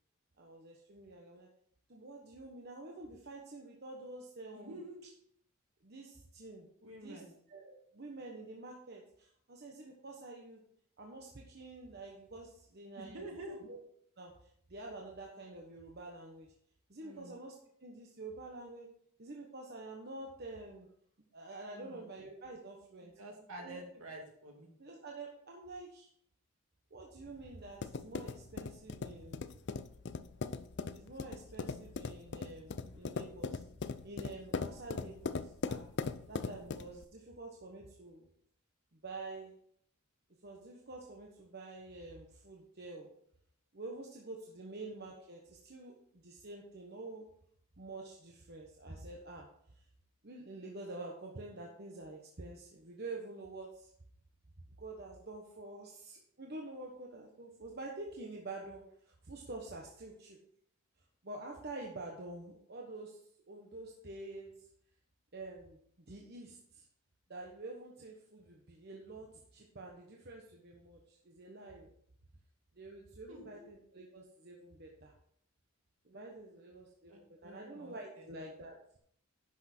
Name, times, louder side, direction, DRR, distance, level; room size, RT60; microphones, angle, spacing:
voice 1, 0.4-1.5 1.9-4.8 5.8-6.7 7.0-7.2 7.5-10.6 11.0-13.8 14.2-16.5 16.9-18.9 19.2-20.9 21.3-23.1 23.6-23.8 24.8-26.1 26.9-29.5 30.9-33.6 34.0-35.9 36.3-38.3 38.9-39.5 40.4-43.1 43.7-47.3 47.8-49.8 50.2-53.9 54.8-60.4 61.2-64.7 65.3-66.8 67.3-71.9 72.8-75.1 76.0-78.7, right 2 dB, 45° right, 0 dB, 1.1 m, -48 dB
voice 2, 4.5-5.0 6.8-7.3 12.9-13.6 17.0-17.3 21.7-22.1 23.0-24.7 73.3-73.6 77.1-78.3, right 1 dB, 70° right, 0 dB, 2.6 m, -49 dB
sound 1, 27.3-37.0, left 4 dB, 50° left, 0.5 m, -40 dB
10.5 x 6.3 x 4.4 m, 0.67 s
head